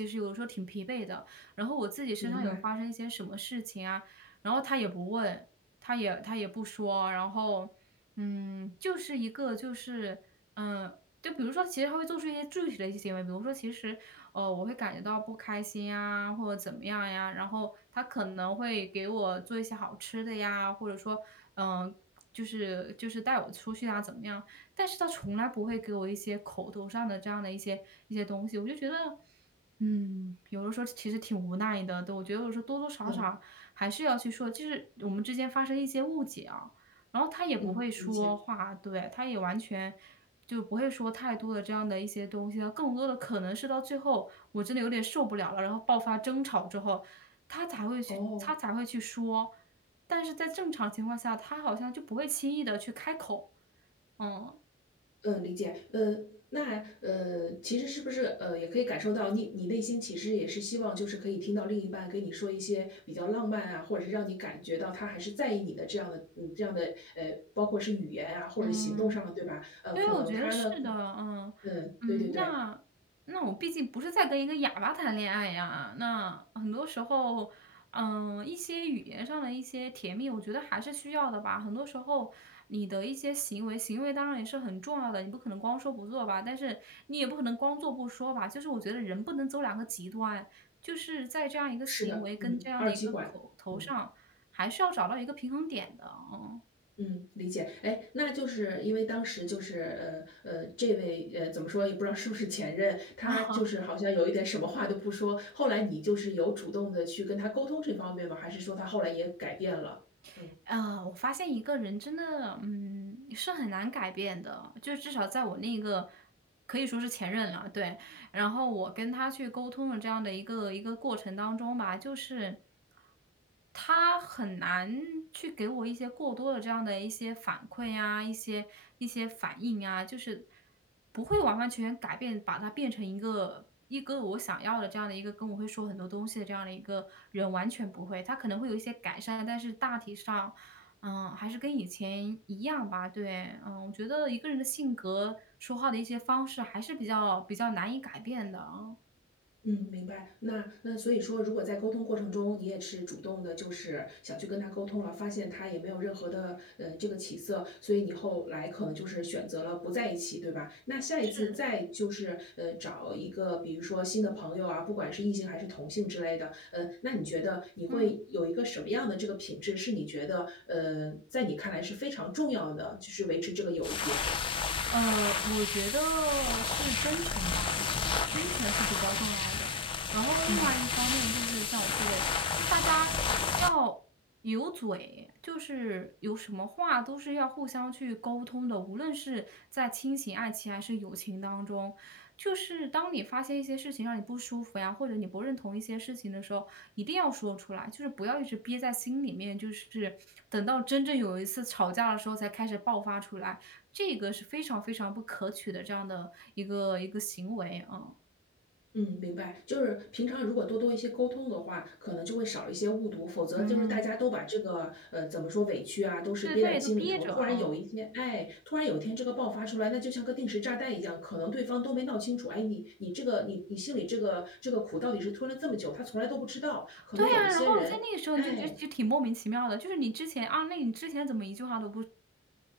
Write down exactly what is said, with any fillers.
其实有的时候挺疲惫的，然后我自己身上有明白。发生一些什么事情啊，然后他也不问，他也他也不说，然后，嗯，就是一个就是，嗯，就比如说其实他会做出一些具体的一些行为，比如说其实，呃，我会感觉到不开心啊，或者怎么样呀，然后他可能会给我做一些好吃的呀，或者说，嗯，就是就是带我出去啊，怎么样，但是他从来不会给我一些口头上的这样的一些一些东西，我就觉得，嗯，有的时候其实挺无奈的，对，我觉得有时候多多少嗯。少还是要去说，就是我们之间发生一些误解啊，然后他也不嗯，会理解。说话，对，他也完全就不会说太多的这样的一些东西，更多的可能是到最后我真的有点受不了了，然后爆发争吵之后，他才会去他哦。才会去说，但是在正常情况下，他好像就不会轻易地去开口，嗯。嗯，理解。呃，那，呃，其实是不是，呃，也可以感受到你你内心其实也是希望就是可以听到另一半跟你说一些比较浪漫啊，或者是让你感觉到他还是在意你的这样的嗯，这样的，呃，包括是语言啊，或者行动嗯。上的，对吧？呃，对，可我觉得能他呢是的，嗯。嗯，对对嗯，对。那那我毕竟不是在跟一个哑巴谈恋爱呀，那很多时候，嗯，一些语言上的一些甜蜜，我觉得还是需要的吧。很多时候你的一些行为行为当然也是很重要的，你不可能光说不做吧，但是你也不可能光做不说吧，就是我觉得人不能走两个极端，就是在这样一个是的，行为跟这嗯，二样的一极管，个口头嗯。上，还是要找到一个平衡点的，嗯。嗯，理解。诶，那就是因为当时就是，呃，呃，这位，呃，怎么说，也不知道是不是前任，他就是好像有一点什么话都不说，后来你就是有主动地去跟他沟通这方面吗？还是说他后来也改变了？嗯。啊，我发现一个人真的，嗯，是很难改变的，就至少在我那个可以说是前任了，对。然后我跟他去沟通的这样的一个一个过程当中吧，就是他很难去给我一些过多的这样的一些反馈啊，一些一些反应啊，就是不会完完全全改变，把他变成一个一个我想要的这样的一个跟我会说很多东西的这样的一个人，完全不会。他可能会有一些改善，但是大体上，嗯，还是跟以前一样吧，对。嗯，我觉得一个人的性格，说话的一些方式还是比较比较难以改变的，啊。嗯，明白。那那所以说如果在沟通过程中，你也是主动地就是想去跟他沟通了，发现他也没有任何的，呃，这个起色，所以你后来可能就是选择了不在一起，对吧？那下一次是。再就是，呃，找一个比如说新的朋友啊，不管是异性还是同性之类的，呃，那你觉得你嗯。会有一个什么样的这个品质，是你觉得，呃，在你看来是非常重要的，就是维持这个友谊？呃，我觉得是真诚吧，真诚是比较重要的。然后另外一嗯。方面就是像我说的，就大家要有嘴，就是有什么话都是要互相去沟通的，无论是在亲情、爱情还是友情当中。就是当你发现一些事情让你不舒服呀，或者你不认同一些事情的时候，一定要说出来，就是不要一直憋在心里面，就是等到真正有一次吵架的时候才开始爆发出来，这个是非常非常不可取的这样的一个一个行为，嗯。嗯，明白。就是平常如果多多一些沟通的话，可能就会少一些误读，否则就是大嗯。家都把这个，呃，怎么说，委屈啊，都是憋在对对，都心里头，憋着，突然有嗯。一天哎，突然有一天这个爆发出来，那就像个定时炸弹一样，可能对方都没闹清楚，哎，你你这个你你心里这个这个苦到底是吞了这么久，他从来都不知道。可能有一对啊，然后在些人那个时候你就觉得哎。就挺莫名其妙的，就是你之前啊，那你之前怎么一句话都不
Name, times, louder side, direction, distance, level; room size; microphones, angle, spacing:
voice 1, 0.0-5.4 5.8-7.7 8.2-10.2 10.6-11.0 11.2-17.7 17.9-21.9 22.3-29.1 29.8-36.7 37.1-40.1 40.5-49.5 50.1-53.4 54.2-54.6 68.6-69.2 69.9-71.5 72.0-72.7 73.3-93.0 93.7-94.1 94.5-96.6 103.2-103.6 110.2-116.2 116.7-122.6 123.7-130.4 131.1-133.6 133.9-145.3 145.6-149.0 161.2-161.6 167.9-168.1 174.6-177.9 178.3-182.4 182.7-183.1 183.6-183.9 184.4-200.1 200.5-208.1 213.6-214.1 216.4-217.7 227.2-232.0, right 3 dB, 55° right, 0.8 m, -34 dB
voice 2, 2.2-2.6 33.0-33.2 37.6-38.3 48.1-48.5 55.2-70.7 71.6-72.5 91.9-93.3 93.7-93.9 97.0-110.0 110.4-110.5 149.6-174.2 180.5-180.7 208.9-227.9 228.3-228.7, left 2 dB, 85° left, 2.6 m, -34 dB
sound 1, 173.8-183.7, left 6 dB, 30° left, 0.4 m, -32 dB
8.5 x 5.8 x 2.5 m
head